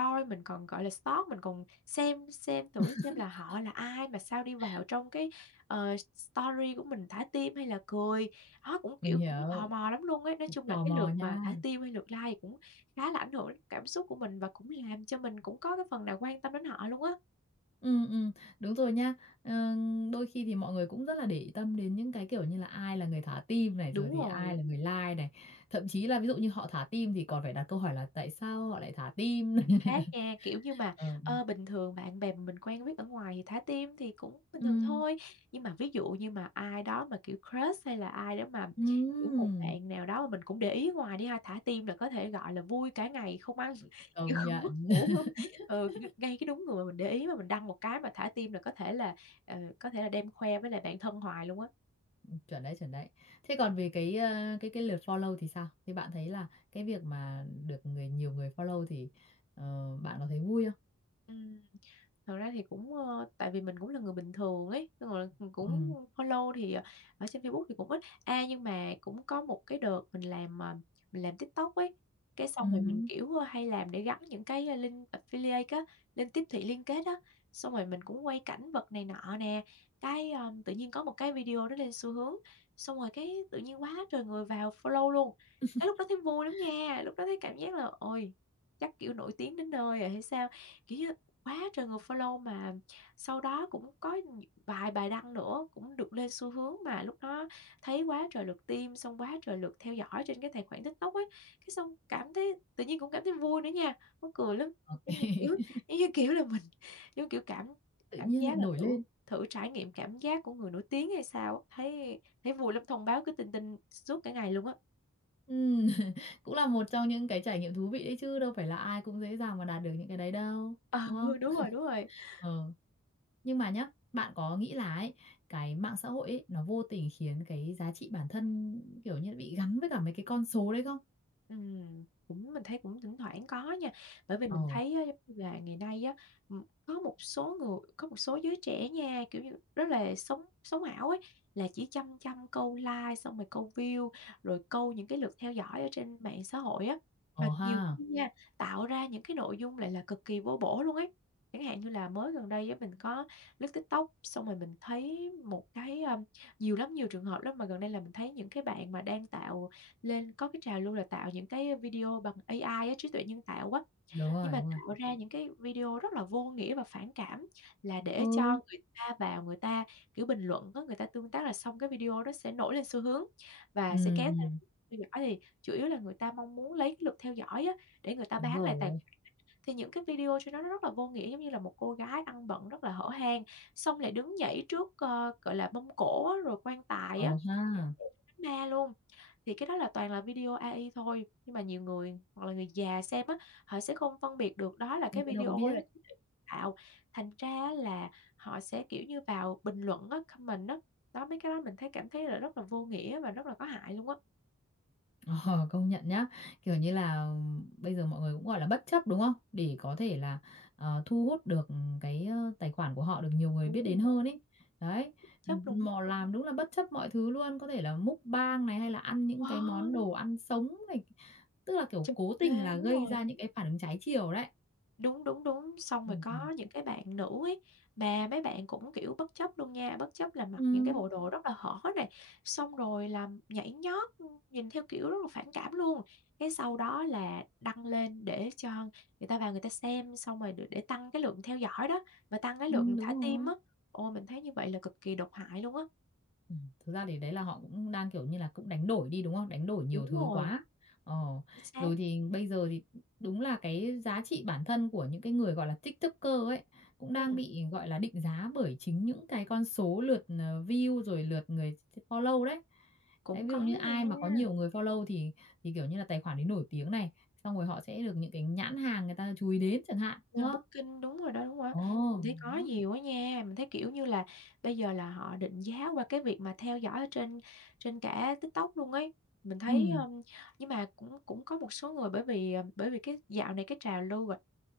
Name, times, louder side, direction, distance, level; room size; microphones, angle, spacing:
voice 1, 0.0-6.0 6.3-17.2 23.9-24.6 29.9-38.7 39.2-51.7 61.3-62.0 62.3-70.8 71.1-71.9 72.4-75.1 75.3-77.2 77.5-85.3 85.8-88.3 89.0-91.1 91.5-103.9 104.3-104.7 105.1-105.6 105.9-107.7 108.2-109.0 109.3-112.2 112.4-113.8 114.1-114.7 120.9-122.4 131.5-147.0 147.4-151.1 151.5-163.8 164.1-168.6 169.0-174.3 174.9-175.4 175.6-177.7 178.0-178.9 179.7-187.3 188.0-188.1 188.4-195.8 196.5-200.8 201.1-204.1 213.7-214.1 215.7-215.9 219.4-220.0 222.0-222.2 222.4-223.2 225.0-227.6 228.0-239.0 239.3-243.5 244.0-245.9 249.9-250.5 251.7-251.9 257.1-257.4 263.3-264.5 270.3-271.7 272.1-279.1 279.4-284.4, left 4 dB, 80° left, 0.7 m, -37 dB
voice 2, 2.8-3.2 4.6-4.8 9.0-9.7 10.7-11.6 17.8-30.0 31.0-31.4 34.6-35.0 38.8-39.8 44.2-45.5 52.3-56.5 56.7-59.1 59.6-60.7 65.7-65.9 72.6-73.1 85.7-85.8 105.1-105.7 108.1-109.0 115.5-120.8 121.1-121.7 122.1-122.7 123.4-131.0 134.5-134.8 147.4-148.0 164.1-164.8 168.2-168.6 173.9-174.6 178.4-179.0 187.2-187.9 195.1-195.8 205.3-214.4 214.8-224.5 226.1-226.5 230.6-231.0 242.7-243.5 246.5-250.6 251.1-252.8 253.2-261.7 262.1-262.6 263.3-267.1 267.4-270.6 271.7-272.7 279.7-280.0, left 1 dB, 30° left, 0.7 m, -34 dB
3.5 x 2.6 x 2.5 m
head